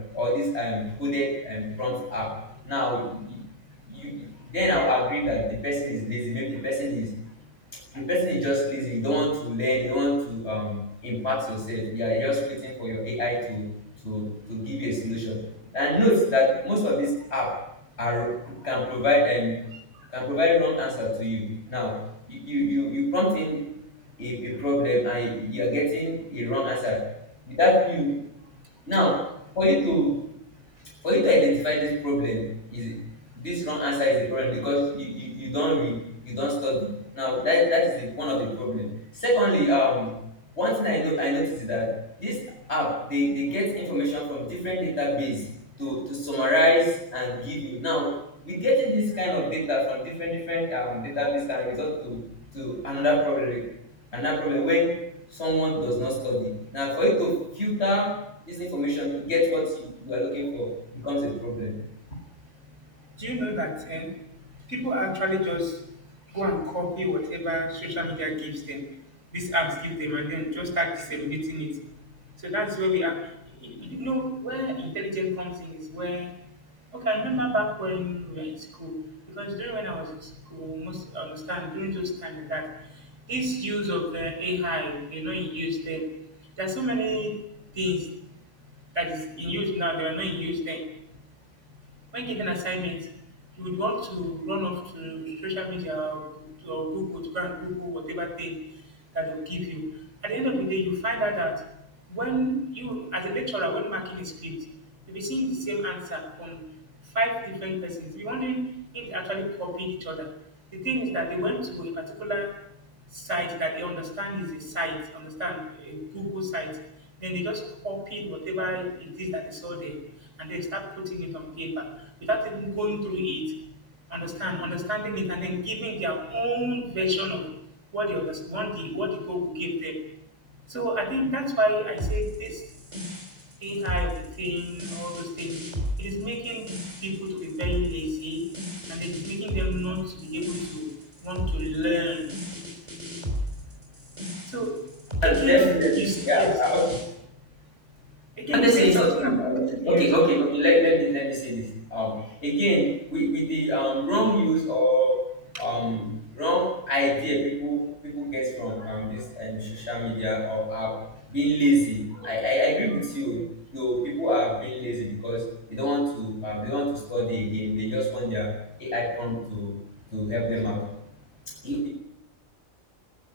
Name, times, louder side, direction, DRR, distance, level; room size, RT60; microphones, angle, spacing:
voice 1, 0.0-2.3 2.7-3.4 3.9-7.1 7.9-10.8 11.0-13.7 14.0-15.4 15.7-17.5 18.0-19.5 20.1-21.4 21.7-21.9 22.3-23.6 24.2-27.0 27.5-28.1 28.9-29.2 29.6-30.1 31.0-32.4 32.7-32.9 33.4-36.0 36.2-36.9 37.1-38.9 39.2-40.1 40.6-41.9 42.2-42.4 42.7-45.4 45.8-48.1 48.4-52.2 52.5-53.6 54.1-54.9 55.3-58.1 58.5-60.7 60.9-61.7 145.2-146.0 146.2-146.8 148.5-151.6 151.9-155.2 155.5-157.8 158.2-160.9 161.3-163.4 163.7-165.4 165.7-168.5 168.8-169.7 170.1-170.8 171.6-171.9, left 1 dB, 55° left, -2 dB, 8.0 m, -25 dB
voice 2, 63.2-64.1 64.7-65.8 66.3-68.8 69.3-71.7 72.4-73.1 73.6-76.3 76.9-78.5 78.8-78.9 79.4-82.6 83.3-86.0 86.6-87.3 87.8-88.0 89.0-90.8 92.1-93.0 93.6-96.2 96.6-98.5 99.1-99.8 100.2-101.5 102.1-104.5 105.1-106.6 107.1-108.6 108.9-110.3 110.8-111.9 112.2-112.5 113.1-116.7 117.2-120.0 120.4-121.7 122.2-123.4 124.1-127.4 127.9-130.0 130.7-132.6 133.6-134.1 134.4-135.5 136.0-136.7 137.0-138.4 138.9-140.9 141.2-142.3 144.5-144.7 145.2-146.5 148.4-149.3 149.8-150.1 155.5-155.6, equal, 65° right, 4 dB, 6.4 m, -29 dB
sound 1, 132.0-147.1, equal, 30° right, 6.3 m, -33 dB
21.5 x 17.0 x 9.9 m, 0.77 s
omnidirectional pair, 1.3 m